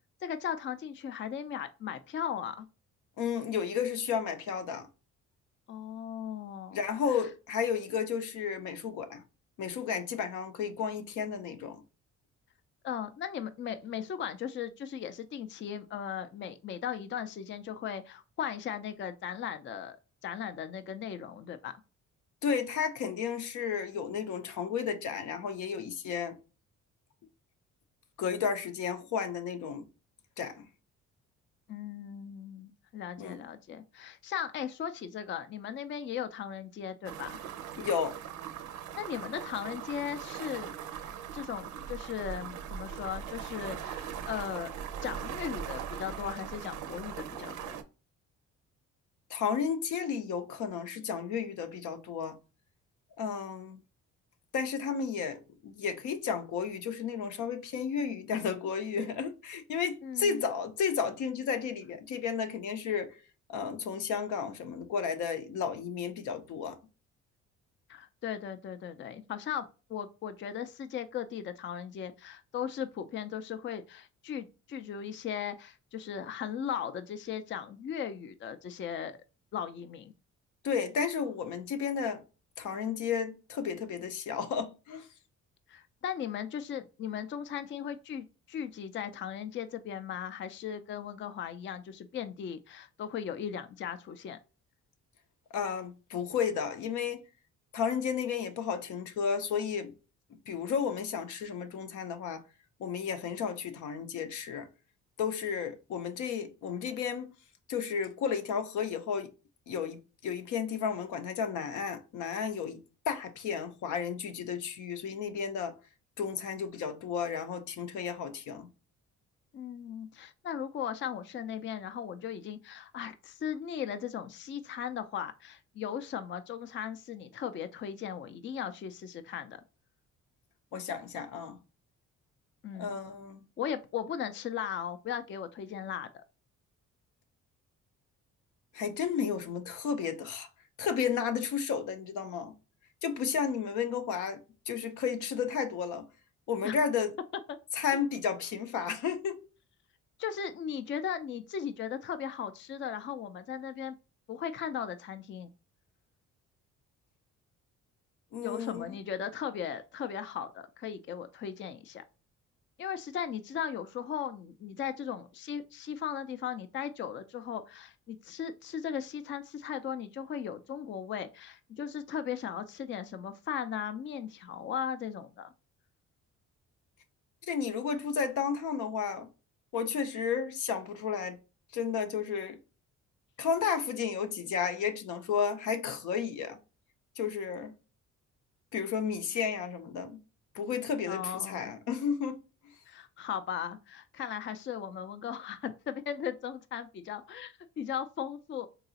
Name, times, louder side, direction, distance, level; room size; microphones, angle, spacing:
voice 1, 0.2-2.7 5.7-6.8 12.8-20.0 20.2-21.7 31.7-37.5 39.0-44.7 45.0-47.8 60.0-60.4 67.9-79.2 79.5-80.1 85.7-94.4 119.5-129.6 132.6-133.0 133.6-136.1 146.6-146.8 150.2-153.9 154.3-155.5 158.4-162.0 162.8-175.5 191.0-191.7 192.9-198.7, left 9 dB, 40° left, 0.4 m, -37 dB
voice 2, 3.2-4.9 6.7-9.2 9.6-11.8 22.4-26.4 28.2-29.9 30.4-30.7 33.2-33.4 37.8-38.1 49.3-52.4 53.2-53.8 54.5-63.2 63.5-66.8 80.6-82.2 82.6-85.1 95.5-97.2 97.7-99.9 100.5-102.4 102.8-104.7 105.2-107.3 107.7-109.3 109.7-112.8 113.1-115.7 116.2-118.7 130.7-131.6 132.8-133.5 138.7-140.5 140.8-142.5 143.0-144.4 144.7-146.0 146.5-147.1 147.7-149.4 158.3-158.9 177.5-179.3 179.7-181.4 181.7-182.6 183.4-186.6 187.2-187.7 188.7-190.2 190.5-192.4, left 7 dB, 80° left, 0.6 m, -32 dB
sound 1, 37.0-47.8, right 8 dB, 80° right, 0.5 m, -40 dB
3.8 x 2.3 x 2.7 m
cardioid pair, 90°, 30 cm